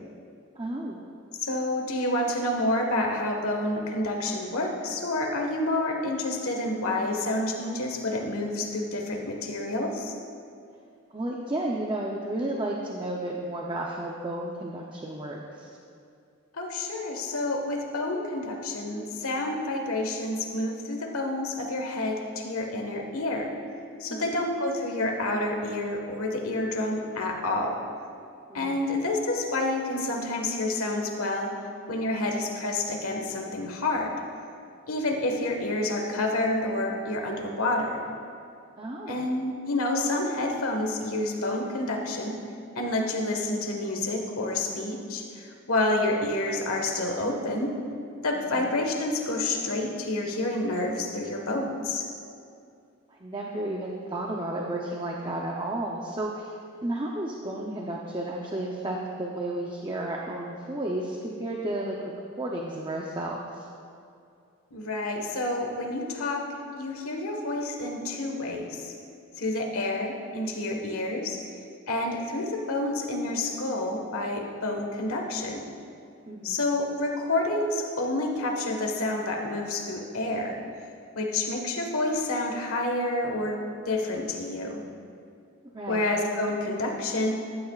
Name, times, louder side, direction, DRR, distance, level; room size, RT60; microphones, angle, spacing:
voice 1, 0.6-1.0 11.1-15.7 24.1-24.3 28.5-28.8 38.8-39.3 48.3-48.7 53.1-56.6 56.8-63.7 76.3-76.6 85.7-86.1, right 1 dB, 20° right, -2 dB, 0.7 m, -33 dB
voice 2, 1.4-10.1 16.5-23.5 24.0-27.8 28.5-31.5 31.9-34.1 34.9-38.0 39.1-42.4 42.7-47.8 48.2-52.1 64.7-66.4 66.7-68.9 69.4-71.4 71.9-75.6 76.4-80.6 81.1-83.6 83.8-84.8 85.9-87.4, left 2 dB, 85° left, 1 dB, 1.5 m, -29 dB
15.5 x 12.0 x 2.4 m, 2.5 s
head